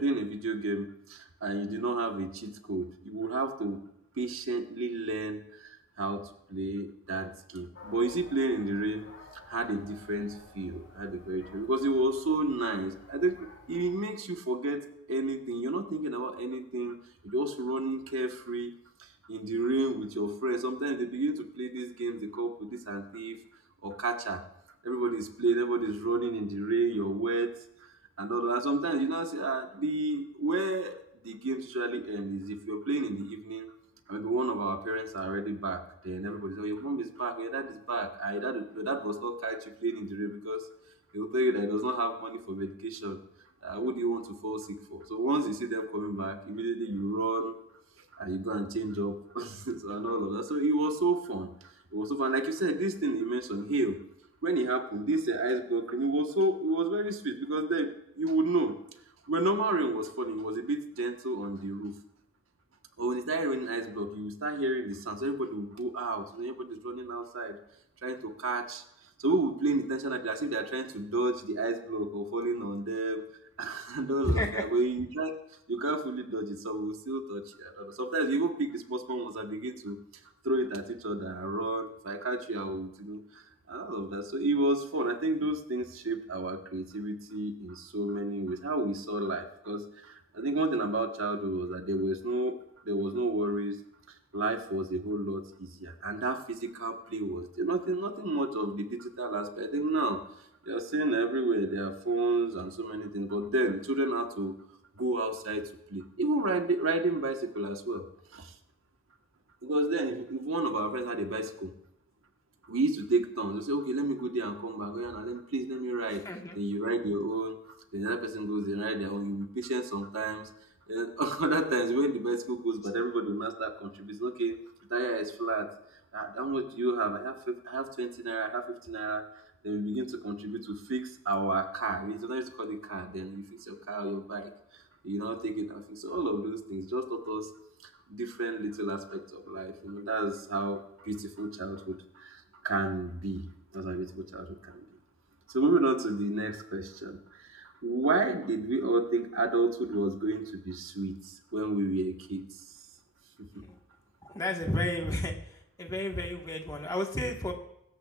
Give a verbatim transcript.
playing a video game and you do not have a cheat code, you will have to patiently learn how to play that game. But you see, playing in the rain had a different feel, had a very different, because it was so nice. I think it makes you forget anything. You're not thinking about anything. You're just running carefree in the rain with your friends. Sometimes they begin to play these games they call police and thief or catcher. Everybody's playing, everybody's running in the rain, you're wet and all that. And sometimes you know see uh, the where the games usually end is if you're playing in the evening and maybe one of our parents are already back, then everybody say, oh, your mom is back, your dad is back. And your dad, your dad does not catch you playing in the rain because he will tell you that he does not have money for medication. Uh, what do you want to fall sick for? So once you see them coming back, immediately you run and you go and change up so and all of that. So it was so fun. It was so fun. Like you said, this thing you mentioned, hail, when it happened, this uh, ice block rain, it was so it was very sweet because then you would know when normal rain was falling, it was a bit gentle on the roof. But when it started raining ice block, you will start hearing the sound. So everybody will go out. So everybody's running outside trying to catch. So we will play intentionally as if they are trying to dodge the ice block or falling on them and all of that. But you can't, you can't fully dodge it, so we will still touch it. Sometimes you even pick the small small ones and begin to throw it at each other and run. If I catch you, I will, you know, and all of that. So it was fun. I think those things shaped our creativity in so many ways. How we saw life, because I think one thing about childhood was that there was no there was no worries. Life was a whole lot easier, and that physical play was there. Nothing, nothing much of the digital aspect. I think now they are seeing everywhere. There are phones and so many things, but then children have to go outside to play, even riding, riding bicycle as well. Because then, if, if one of our friends had a bicycle, we used to take turns. We say, okay, let me go there and come back. Oh, and then please let me ride. Then you ride your own. Then the other person goes, they ride their own. You be patient sometimes. Then other times when the bicycle goes, but everybody will not start contributing. Okay, the tire is flat. Ah, how much do you have? I have fif- I have twenty naira. I have fifty naira. Then we begin to contribute to fix our car. We don't used to call it car. Then you fix your car or your bike. You now take it and fix. So all of those things just taught us different little aspects of life. You know, that's how beautiful childhood can be. That's how beautiful childhood can be. So moving on to the next question. Why did we all think adulthood was going to be sweet when we were kids? That's a very, a very, very weird one. I would say for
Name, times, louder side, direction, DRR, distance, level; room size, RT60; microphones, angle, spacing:
voice 1, 0.0-3.8 4.2-9.1 9.3-17.0 17.2-18.7 19.3-23.4 23.8-24.4 24.8-27.5 28.2-31.0 31.2-33.7 34.1-40.7 41.1-43.2 43.6-47.5 48.1-51.5 51.9-54.0 54.4-58.7 59.3-61.9 63.0-67.6 68.0-68.8 69.2-73.3 73.6-75.3 75.7-80.0 80.4-83.4 83.7-92.6 92.8-93.8 94.3-100.2 100.6-104.5 105.0-108.0 108.3-108.5 109.6-111.7 112.6-116.3 116.5-120.5 120.9-124.6 124.9-125.7 126.1-129.2 129.6-134.5 135.0-137.5 137.8-143.4 143.7-144.9 145.5-152.5 153.5-153.6, right 2 dB, 85° right, 5 dB, 1.3 m, -31 dB
sound 1, 7.7-13.9, left 2 dB, 70° left, 5.5 m, -51 dB
voice 2, 74.2-74.6 116.2-116.6 153.6-153.7 154.2-155.3 155.8-157.5, left 1 dB, 15° left, 2 dB, 1.5 m, -31 dB
23.0 x 14.0 x 2.4 m, 0.81 s
head